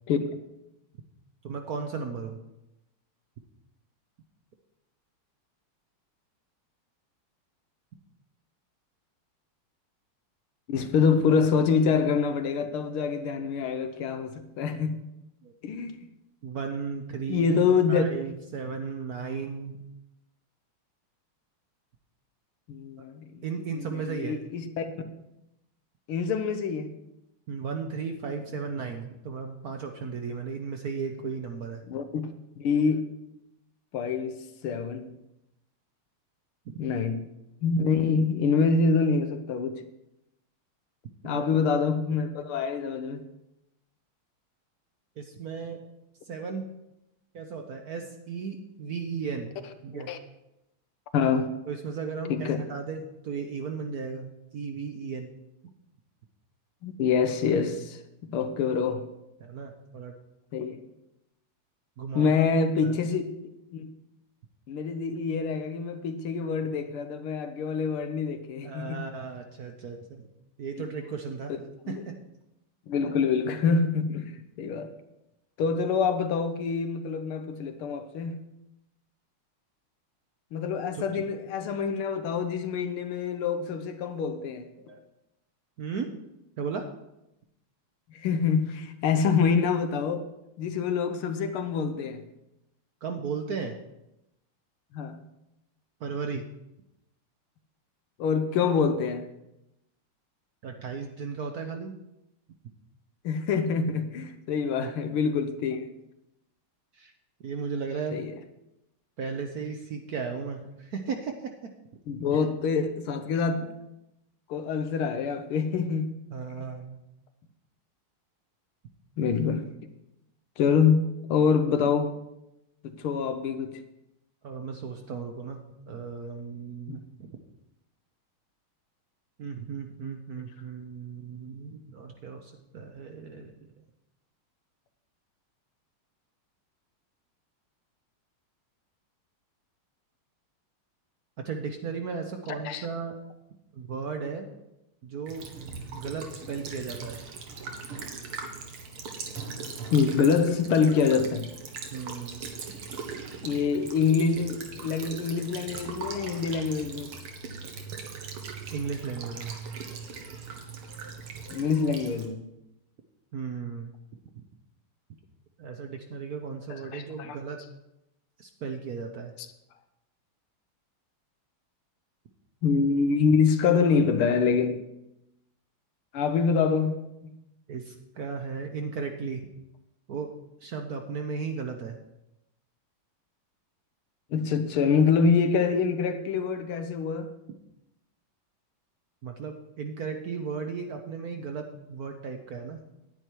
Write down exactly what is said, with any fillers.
ठीक। तो मैं कौन सा नंबर हूँ? इस पे तो पूरा सोच विचार करना पड़ेगा, तब जाके ध्यान में आएगा क्या हो सकता है। वन, थ्री, ये तो जब फाइव, सेवन, नाइन, इन इन सब में से ही है। इस टाइप, इन सब में से ही है। One, three, five, seven, nine, तो मैं पांच ऑप्शन दे दिए मैंने, इनमें से ही एक कोई नंबर है। One three five seven nine, नहीं इनमें से तो नहीं हो सकता कुछ। आप ही बता दो, मेरे को तो आया नहीं समझ में। इसमें सेवन कैसा होता है? S E V E N. हाँ तो इसमें से अगर हम ठीक एस है। हटा दें तो ये इवन बन जाएगा, E V E N, yes yes, okay bro. है ना? थोड़ा सही है। घुमा मैं पीछे से, मेरे दि- ये रहेगा कि मैं पीछे के वर्ड देख रहा था, मैं आगे वाले वर्ड नहीं देखे। हाँ, अच्छा अच्छा अच्छा, यही तो ट्रिक क्वेश्चन था। बिल्कुल बिल्कुल। सही बात। तो चलो आप बताओ कि मतलब मैं पूछ लेता हूँ आपसे, मतलब ऐसा सोचो। दिन, ऐसा महीना बताओ जिस महीने में लोग सबसे कम बोलते हैं। हम्म क्या बोला? ऐसा महीना बताओ जिसमें लोग सबसे कम बोलते हैं। कम बोलते हैं? हाँ। फरवरी। और क्यों बोलते हैं? अट्ठाईस दिन का होता है खाली। सही बात है, बिल्कुल ठीक। ये मुझे लग रहा है सही है। पहले से ही सीख के आया हूं मैं। बहुत साथ के साथ को अल्सर आ रहे हैं आपके। हाँ। बिल्कुल। चलो और बताओ, पूछो आप भी कुछ। और मैं सोचता हूँ, रुको ना। अम्म, हम्म, हम्म, हम्म, हम्म, हम्म, और क्या हो सकता है? अच्छा, डिक्शनरी में ऐसा कौन सा वर्ड है जो गलत स्पेल किया जाता है? गलत स्पेल किया जाता है? हम्म ये इंग्लिश लैंग्वेज, इंग्लिश लैंग्वेज में या हिंदी लैंग्वेज में? इंग्लिश लैंग्वेज में। इंग्लिश लैंग्वेज में। हम्म ऐसा डिक्शनरी का कौन सा वर्ड है जो गलत स्पेल किया जाता है? इंग्लिश का तो नहीं पता है, लेकिन आप ही बता दो। इसका है इनकरेक्टली। वो शब्द अपने में ही गलत है। अच्छा अच्छा, मतलब ये क्या इनकरेक्टली वर्ड कैसे हुआ? मतलब इनकरेक्टली वर्ड ही अपने में ही गलत वर्ड टाइप का है ना।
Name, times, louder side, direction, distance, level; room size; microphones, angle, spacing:
voice 1, 0.1-0.4 10.7-15.0 15.6-16.0 17.3-18.1 22.7-23.3 23.7-24.9 26.1-26.9 31.9-33.1 33.9-35.1 36.8-37.2 37.6-39.8 41.2-43.2 49.9-50.2 51.1-51.6 52.3-52.6 56.8-58.0 58.3-59.0 60.5-60.8 62.2-63.9 64.7-69.0 71.9-72.0 72.9-74.9 75.6-78.5 80.5-84.7 88.1-90.3 90.6-92.2 94.9-95.2 98.2-99.3 103.2-105.9 108.1-108.3 112.1-113.8 114.5-116.1 119.2-119.6 120.6-122.1 122.8-123.8 126.9-127.0 142.6-142.9 149.9-151.5 153.4-157.1 161.5-162.4 166.9-167.4 172.6-174.8 176.1-176.9 177.2-177.3 184.3-187.3, left 5 dB, 80° left, 1.8 m, -26 dB
voice 2, 1.4-2.4 15.4-15.5 16.4-17.5 17.9-19.8 23.4-24.4 27.5-31.8 41.2-41.5 45.2-45.8 46.3-46.7 47.3-49.5 49.8-50.1 51.7-55.3 59.4-60.1 62.0-62.3 62.8-63.0 68.6-70.2 70.6-71.5 71.9-72.1 80.9-81.2 84.8-85.0 85.8-86.1 86.6-86.8 93.0-93.8 96.0-96.4 100.6-101.9 104.8-104.9 106.9-107.1 107.4-108.2 109.2-111.5 112.3-112.4 116.3-117.0 124.4-125.6 125.9-127.0 129.4-133.5 141.4-143.2 143.7-144.5 145.0-145.4 145.9-147.2 151.9-152.5 158.7-159.5 163.3-163.9 164.3-164.4 165.6-167.6 168.4-169.3 177.7-179.5 180.1-180.3 180.6-182.0 189.2-192.8, right 5 dB, 60° right, 1.0 m, -35 dB
Child speech kid speaking / Bird vocalization bird call bird song / Stream, 145.3-162.3, right 5 dB, 90° right, 2.2 m, -40 dB
10.0 x 9.7 x 4.6 m
omnidirectional pair, 2.4 m